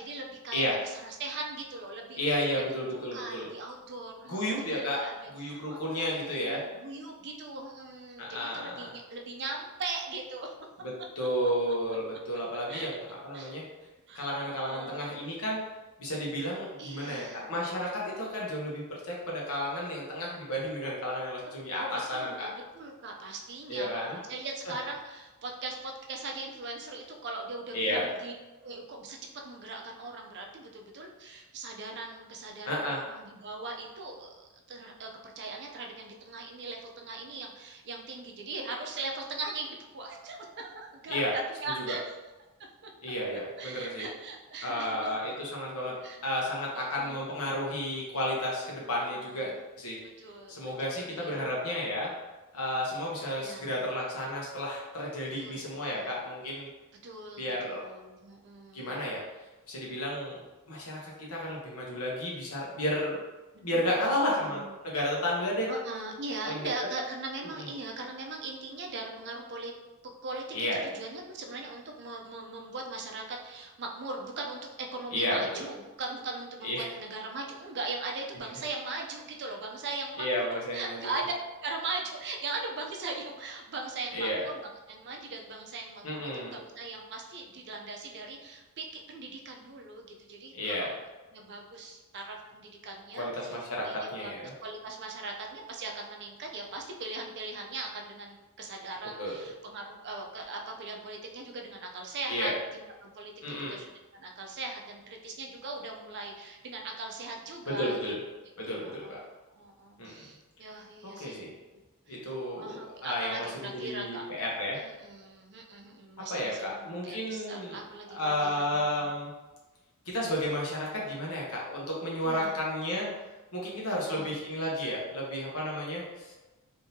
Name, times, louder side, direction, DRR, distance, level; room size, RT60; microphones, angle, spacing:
voice 1, 0.0-2.2 2.5-2.6 2.9-10.5 12.7-12.9 13.3-13.6 14.1-15.2 16.8-17.5 21.8-28.3 28.6-29.2 29.4-42.1 43.6-45.1 45.9-46.2 46.8-47.4 48.8-49.6 50.0-51.6 53.4-53.8 55.4-56.1 57.0-59.0 59.8-59.9 63.7-64.8 65.7-69.7 70.0-81.3 81.6-84.6 84.9-90.9 91.3-108.0 108.6-111.5 112.1-112.3 112.5-114.2 114.7-116.8 117.0-119.1 122.2-122.6 124.0-124.3, right 3 dB, 50° right, 1 dB, 0.5 m, -40 dB
voice 2, 2.2-3.5 4.3-5.0 5.3-6.6 8.2-8.8 11.2-13.7 14.1-15.6 16.0-22.5 23.7-24.2 27.7-28.1 32.6-33.0 41.1-41.3 41.9-42.0 43.0-44.1 44.6-45.9 46.2-50.0 50.5-52.1 52.5-56.7 57.4-57.8 58.7-59.2 59.7-63.2 63.6-65.7 66.4-66.6 67.6-67.7 70.5-70.8 75.1-75.6 76.6-76.8 80.2-81.1 84.1-84.4 86.0-86.5 90.5-90.9 93.1-94.5 99.2-99.5 102.3-102.5 103.4-103.8 107.8-108.2 108.6-109.2 110.0-110.3 111.0-111.5 112.1-114.8 116.3-117.8 118.1-119.3 120.1-123.1 123.5-126.3, left 1 dB, 75° left, -3 dB, 1.0 m, -32 dB
3.6 x 2.7 x 2.7 m, 1.1 s
head